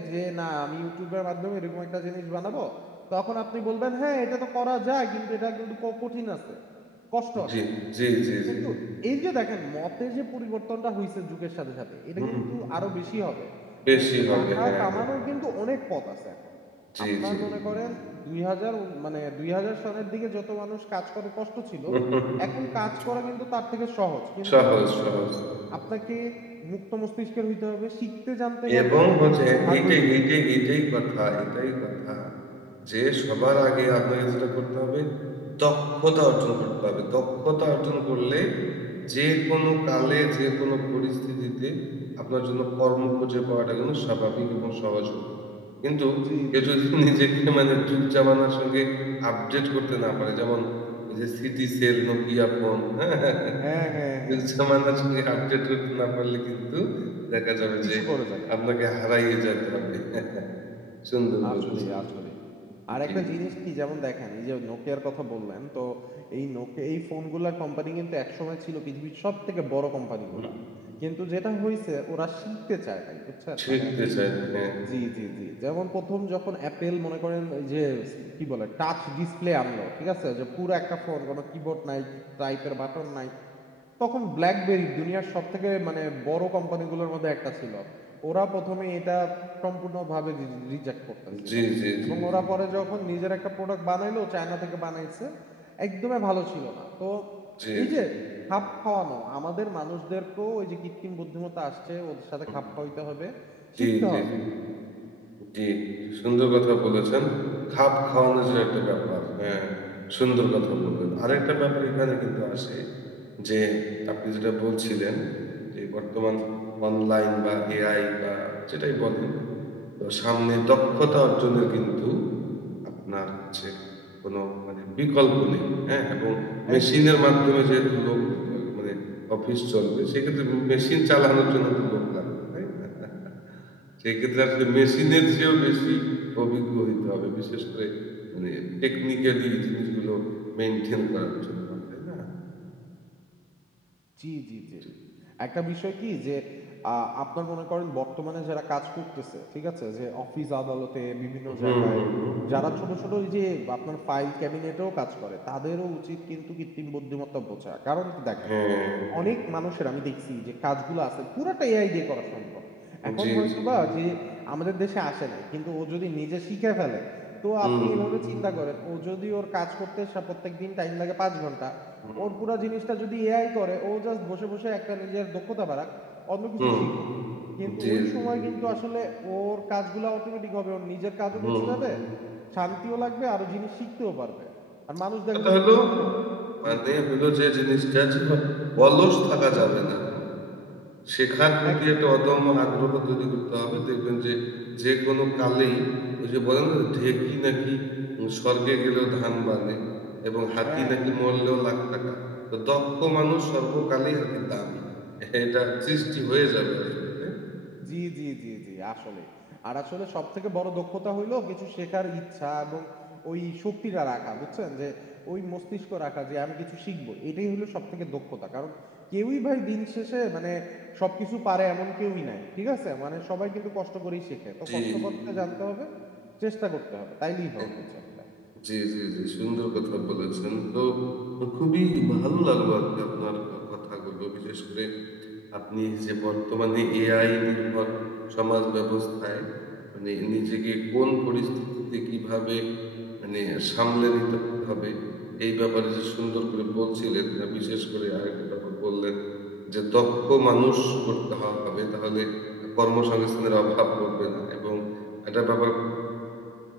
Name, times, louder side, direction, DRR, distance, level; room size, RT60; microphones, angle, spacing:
voice 1, 0.0-2.7 3.1-6.6 7.1-7.5 8.5-13.5 13.9-14.1 14.3-16.3 17.2-21.9 22.4-24.8 25.7-26.3 26.6-29.4 29.7-30.1 46.2-46.7 53.6-54.5 57.8-58.5 61.4-62.4 62.9-70.5 71.0-73.9 74.8-82.1 82.4-83.3 84.0-87.8 88.2-89.3 89.6-90.9 91.3-91.6 92.0-95.3 95.6-97.2 97.7-98.2 98.5-103.3 103.7-104.4 126.7-127.1 144.2-144.8 145.4-146.4 146.8-152.0 152.4-158.4 159.1-164.2 164.5-171.7 172.1-175.9 176.3-177.1 177.6-182.0 182.5-184.5 184.9-185.9 186.3-186.4 186.6-187.1 191.6-192.2 200.6-201.2 207.8-209.3 209.6-212.9 213.2-214.9 215.3-218.7 219.1-225.9 226.4-227.7, right 1 dB, 15° right, 4 dB, 0.3 m, -30 dB
voice 2, 7.9-8.6 12.2-12.5 13.9-14.9 16.9-17.5 21.9-22.3 24.4-25.4 28.7-32.3 32.8-35.1 35.4-38.5 39.1-41.8 42.2-45.2 45.8-46.2 46.5-48.9 49.2-50.7 51.1-53.9 54.3-56.9 57.3-58.0 58.5-60.4 61.0-61.8 62.9-63.3 70.3-70.5 73.6-74.8 91.3-92.2 97.6-97.9 102.5-102.6 103.8-104.3 105.5-107.3 107.7-109.7 110.1-112.8 113.4-115.3 115.7-116.4 116.8-119.3 120.0-122.2 122.8-123.8 124.2-126.4 126.7-129.0 129.3-133.1 133.5-133.6 134.0-136.1 136.3-137.9 138.3-140.2 140.5-142.3 151.5-152.6 158.5-159.0 163.0-163.6 167.6-168.0 172.0-172.3 176.6-176.8 177.6-178.2 181.3-181.7 185.4-185.9 186.6-188.4 188.8-190.2 191.1-194.4 194.7-195.9 196.2-197.9 198.2-199.8 200.2-202.2 202.5-204.8 205.2-207.4 224.7-225.0 227.6-227.7 228.6-231.0 231.4-234.9 235.5-237.9 238.4-239.5 239.9-242.7 243.2-245.0 245.4-249.2 249.7-252.3 252.8-254.8 255.2-255.7, right 1 dB, 40° right, 3 dB, 1.3 m, -24 dB
19.5 x 10.5 x 5.1 m, 2.7 s
head